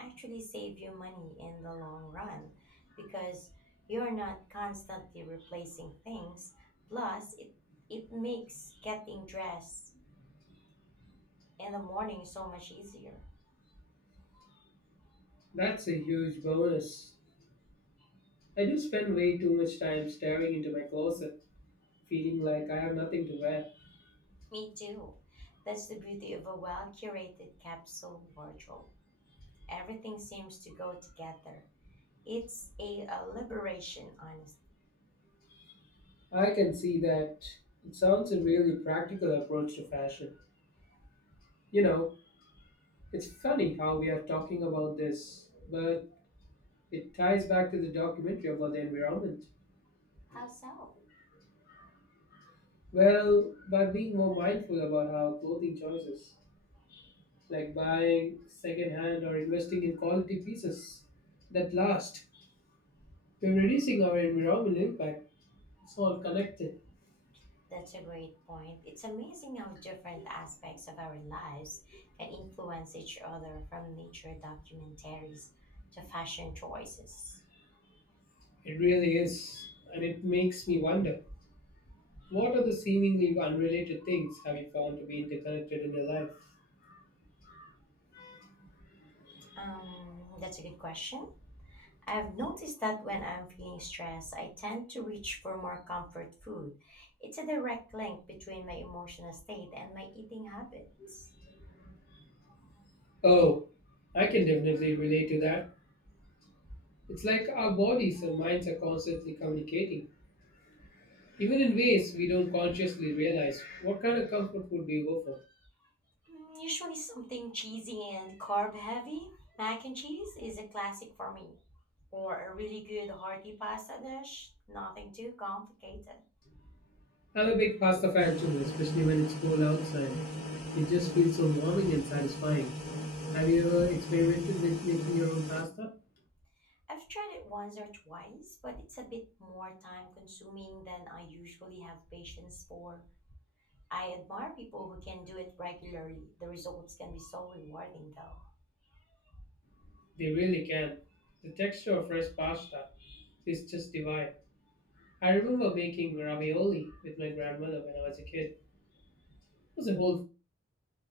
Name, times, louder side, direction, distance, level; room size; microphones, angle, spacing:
voice 1, 0.0-3.5 3.9-7.5 7.9-9.7 11.6-13.3 14.3-14.4 24.5-28.8 29.7-31.6 32.2-34.5 50.3-50.9 65.8-65.9 67.7-75.5 75.9-77.3 82.3-82.4 84.1-84.3 86.2-86.3 89.6-91.3 91.7-101.3 116.2-121.5 122.1-126.2 136.9-143.0 143.9-148.4, equal, 5° left, 1.3 m, -42 dB
voice 2, 15.5-17.1 18.6-21.3 22.1-23.7 36.3-37.5 37.8-40.3 41.7-42.1 43.1-46.0 46.9-49.4 51.7-51.9 52.9-56.3 56.9-57.0 57.5-58.4 58.6-61.0 61.5-62.1 63.4-65.2 66.0-66.7 78.6-81.2 82.3-86.3 86.9-87.0 87.4-87.7 88.1-88.4 89.3-89.6 101.0-101.1 103.2-103.6 104.1-105.7 107.1-110.0 111.3-115.4 127.3-130.2 130.7-132.7 133.3-135.9 150.2-151.0 151.4-154.3 155.2-158.5 159.8-160.2, left 2 dB, 45° left, 0.7 m, -30 dB
sound 1, 128.2-135.6, equal, 30° left, 0.9 m, -38 dB
4.7 x 2.1 x 2.7 m
head